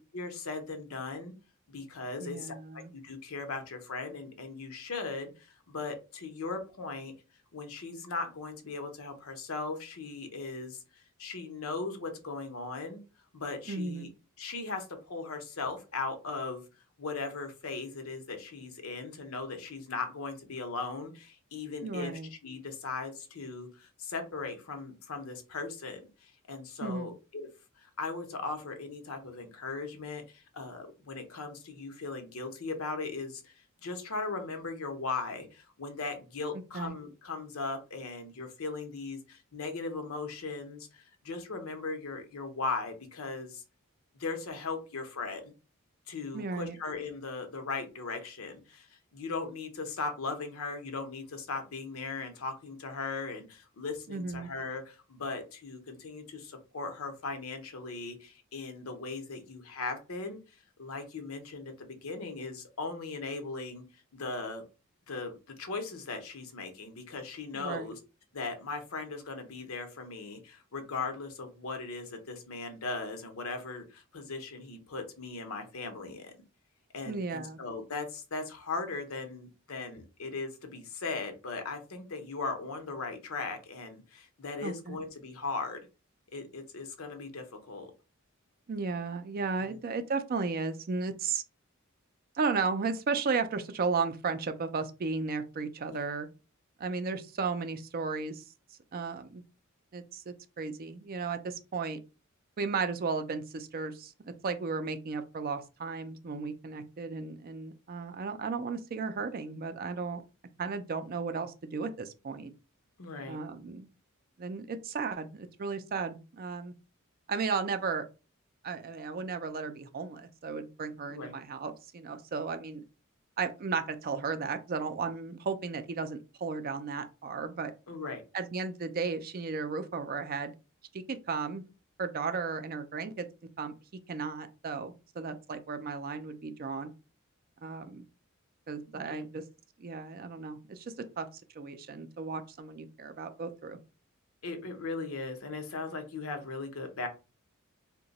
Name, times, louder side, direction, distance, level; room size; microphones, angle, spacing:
voice 1, 0.1-1.3 1.7-7.1 7.5-10.8 11.2-13.0 13.3-14.1 14.4-16.6 17.0-27.5 27.8-33.5 33.8-43.6 44.1-45.5 46.1-60.4 60.8-63.8 64.1-64.6 65.1-68.0 68.3-76.3 76.9-85.9 86.3-87.9 89.6-89.8 95.9-96.0 113.0-113.4 121.1-121.3 127.9-128.2 138.9-139.2 144.4-147.1, left 3 dB, 75° left, 0.8 m, -38 dB
voice 2, 2.2-2.9 13.7-14.1 21.8-22.3 26.8-27.1 36.7-36.9 46.3-46.8 54.1-54.5 67.5-67.9 77.1-77.6 84.6-85.0 88.7-91.4 92.3-96.3 96.8-98.4 98.9-99.4 99.9-102.0 102.6-110.2 110.6-112.5 113.3-113.9 114.4-116.7 117.3-118.1 118.6-122.8 123.4-127.7 128.3-130.5 130.9-131.6 132.0-133.3 133.6-133.7 134.1-136.9 137.6-138.0 138.7-139.4 139.8-143.8, right 4 dB, 45° right, 0.4 m, -34 dB
2.8 x 2.2 x 4.0 m
head